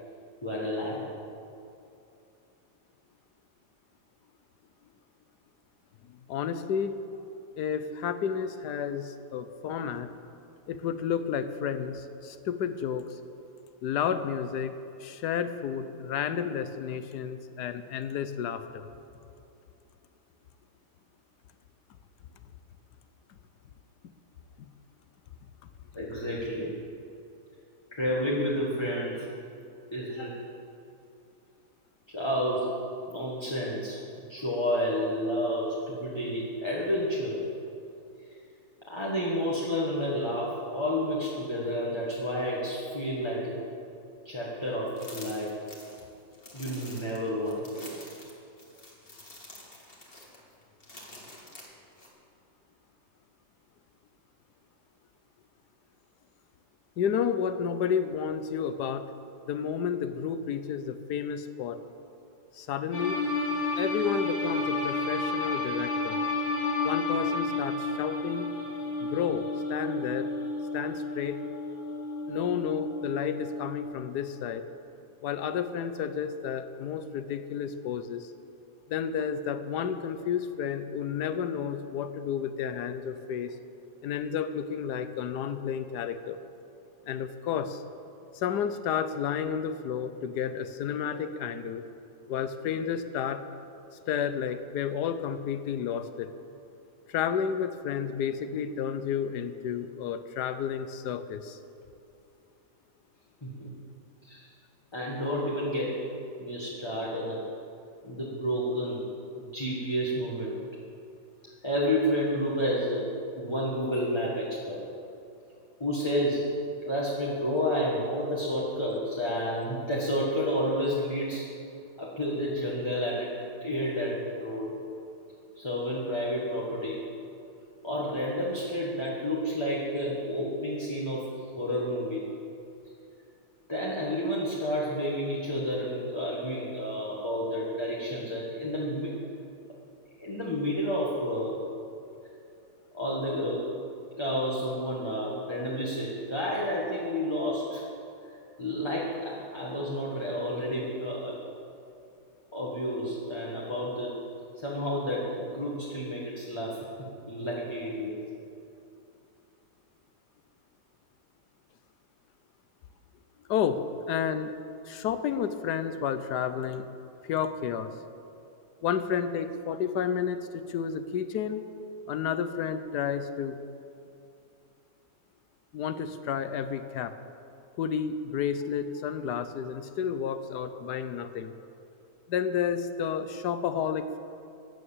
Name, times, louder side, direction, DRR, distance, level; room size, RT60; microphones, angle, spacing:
voice 1, 0.4-1.1 25.9-26.7 27.9-29.3 29.9-30.3 32.1-32.7 33.1-34.0 34.3-37.4 38.9-43.6 44.2-45.5 46.5-47.9 103.4-103.7 104.2-104.5 104.9-105.9 106.4-107.4 108.0-109.0 109.4-110.5 111.6-113.1 113.4-114.8 115.8-116.5 116.8-121.5 122.0-123.3 123.6-124.7 125.5-127.0 127.8-131.3 131.6-132.2 133.7-139.1 140.2-141.5 142.9-143.7 144.2-147.8 148.6-151.4 152.5-154.1 154.6-158.2, equal, 15° left, -5 dB, 1.6 m, -30 dB
voice 2, 6.1-7.0 7.6-10.1 10.7-13.2 13.8-18.9 24.6-24.7 57.0-59.1 59.5-61.8 62.5-63.2 63.8-66.2 66.8-68.5 69.0-70.3 70.7-71.4 72.3-74.7 75.2-78.3 78.9-83.6 84.0-86.4 87.1-87.8 88.3-91.8 92.3-93.4 94.1-96.3 97.1-101.6 163.5-164.5 164.8-166.9 167.3-167.9 168.8-171.6 172.1-173.6 175.7-177.1 177.8-181.5 182.3-184.2, left 7 dB, 70° left, 11 dB, 1.3 m, -31 dB
sound 1, 45.0-52.1, left 1 dB, 30° left, 2.5 m, -48 dB
sound 2, 62.9-73.9, left 2 dB, 90° left, 3.1 m, -31 dB
15.5 x 9.6 x 7.3 m, 2.7 s
omnidirectional pair, 2.0 m